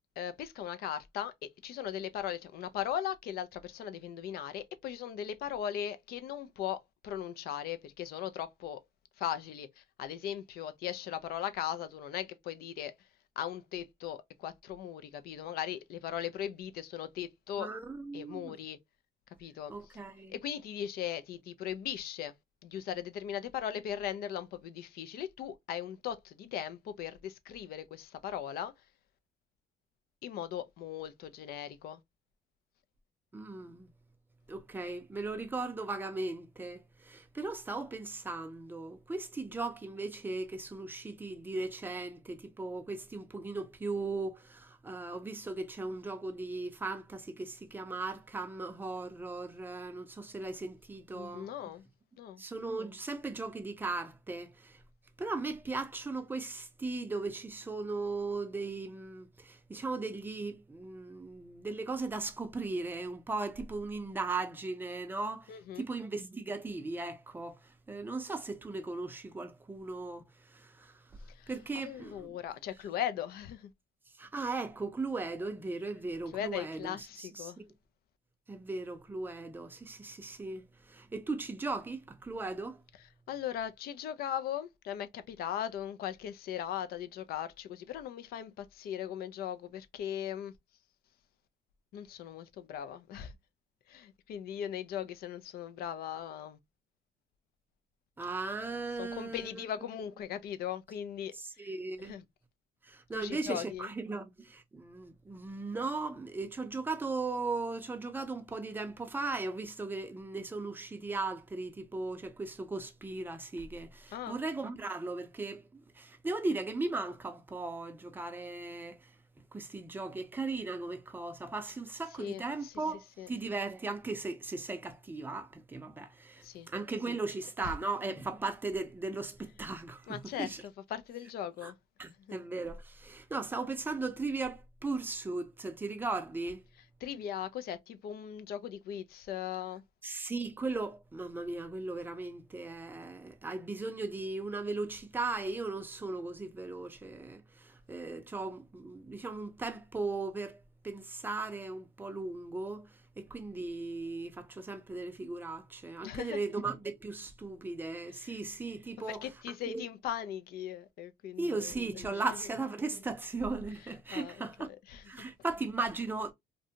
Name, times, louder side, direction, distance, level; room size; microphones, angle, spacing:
voice 1, 0.2-8.8 9.2-12.9 13.4-17.7 18.1-18.8 19.4-19.7 20.3-22.3 22.6-28.7 30.2-32.0 51.1-51.8 52.2-52.4 65.5-65.8 71.3-71.5 71.7-73.7 76.3-77.6 83.3-90.5 91.9-93.3 93.9-96.6 99.0-101.7 102.0-102.2 103.1-103.9 114.1-114.4 122.2-122.7 123.2-123.3 126.4-126.7 127.6-127.7 130.1-130.5 130.9-131.8 132.3-132.4 137.0-139.8 156.0-156.4 158.2-158.4 159.1-161.7 162.2-162.4 164.1-164.3 164.7-165.0, left 10 dB, 65° left, 0.4 m, -38 dB
voice 2, 17.6-18.6 19.7-20.4 33.3-33.9 34.5-51.5 52.4-54.8 55.2-71.2 71.5-72.4 74.2-77.7 78.5-82.8 98.2-99.7 101.3-102.2 102.8-119.1 119.5-130.6 131.6-131.7 132.0-136.6 140.0-159.8 161.4-164.7 165.0-166.3, right 3 dB, 10° right, 0.5 m, -37 dB
2.5 x 2.2 x 2.7 m
cardioid pair, 110°, 17 cm